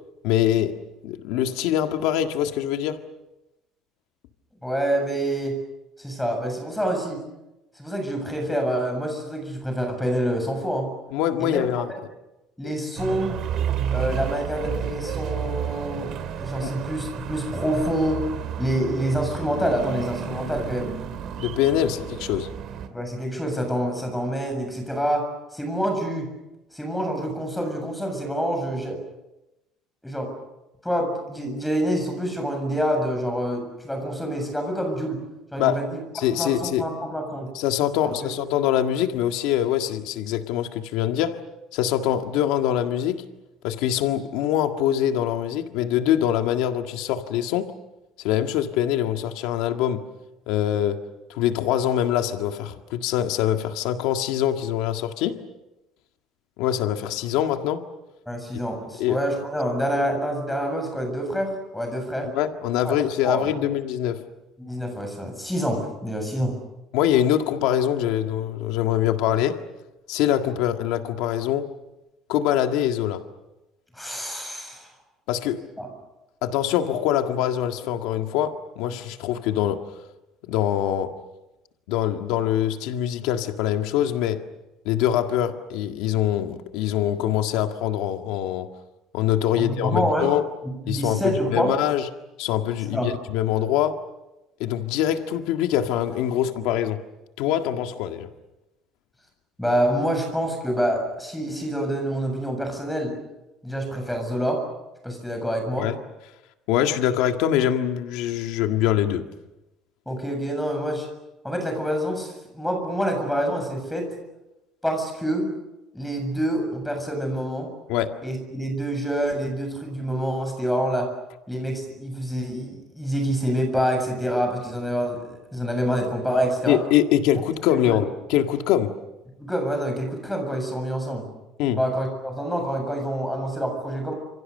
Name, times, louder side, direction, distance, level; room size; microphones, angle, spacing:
voice 1, 0.2-3.0 11.1-11.9 12.6-12.8 16.6-16.7 21.4-22.5 35.6-35.8 36.1-36.9 37.5-41.4 41.7-43.3 43.6-47.7 48.2-50.1 50.5-51.0 51.3-55.5 56.6-57.8 59.0-59.2 62.2-64.2 66.9-69.6 70.1-71.7 72.3-73.2 75.3-75.7 76.4-79.9 80.5-81.2 81.9-84.4 84.9-88.7 89.1-90.4 90.9-92.1 92.4-94.0 94.6-97.0 97.4-98.3 105.8-106.0 106.7-109.2 117.9-118.2 126.7-128.9 131.6-131.8, left 11 dB, 85° left, 1.8 m, -24 dB
voice 2, 4.6-5.6 6.0-7.2 7.8-10.9 11.4-11.7 12.6-13.4 13.9-16.1 16.4-18.3 18.6-20.9 22.9-25.3 25.5-26.3 26.7-29.0 30.0-30.3 30.8-35.2 35.5-36.0 36.4-37.5 38.0-38.1 58.3-62.3 62.8-63.0 63.2-63.5 64.6-66.5 73.9-74.9 75.8-75.9 89.5-90.3 90.9-91.7 92.9-93.1 99.6-103.1 103.6-104.6 105.0-105.9 110.1-111.1 111.4-114.1 114.8-115.5 115.9-117.7 118.2-121.1 121.5-126.8 127.3-127.4 127.7-128.0 129.4-131.3 131.8-134.1, equal, 5° left, 7.3 m, -27 dB
jalan cikini edit, 13.0-22.9, right 8 dB, 45° right, 3.1 m, -31 dB
29.5 x 27.5 x 6.7 m
cardioid pair, 170°, 0 cm